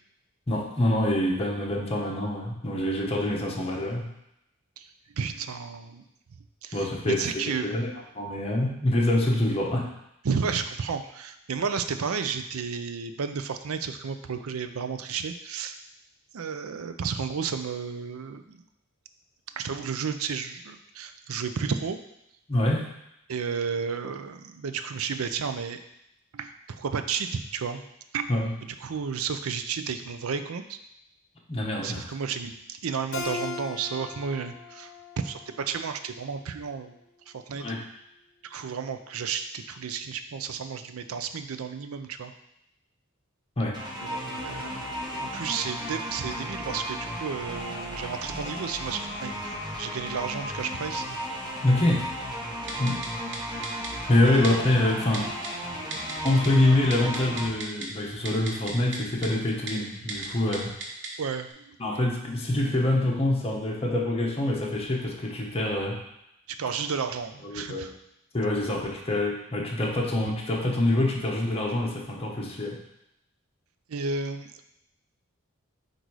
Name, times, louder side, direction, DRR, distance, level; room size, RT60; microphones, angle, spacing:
voice 1, 0.5-4.1 6.7-7.9 8.1-9.9 22.5-22.9 28.3-28.5 31.5-32.0 37.6-37.8 43.6-43.8 51.6-52.0 52.8-53.0 54.1-55.3 56.2-60.7 61.8-66.0 67.4-67.9 68.3-72.8, left 1 dB, 30° left, -2 dB, 1.0 m, -25 dB
voice 2, 5.1-6.0 6.6-7.7 10.2-15.8 16.3-18.6 19.6-22.0 23.3-25.8 26.3-27.8 28.1-28.3 28.6-30.8 31.8-34.9 35.2-36.9 37.3-37.7 38.4-42.3 44.0-51.1 54.2-54.5 61.2-61.8 66.5-67.9 73.9-74.6, right 6 dB, 80° right, 8 dB, 0.5 m, -32 dB
Keyboard (musical), 33.1-36.4, left 5 dB, 65° left, 0.8 m, -39 dB
sound 1, 43.7-57.4, equal, 20° right, 1.2 m, -35 dB
Typing, 52.7-53.1 53.3-53.4 53.6-53.9 54.4-54.5 55.1-55.5 55.9-56.5 56.8-57.9 58.2-59.0 59.2-59.3 59.7-59.8 60.1-60.3 60.5-61.1 61.5-61.6, right 4 dB, 60° right, 1.1 m, -35 dB
7.9 x 2.7 x 4.7 m, 0.81 s
head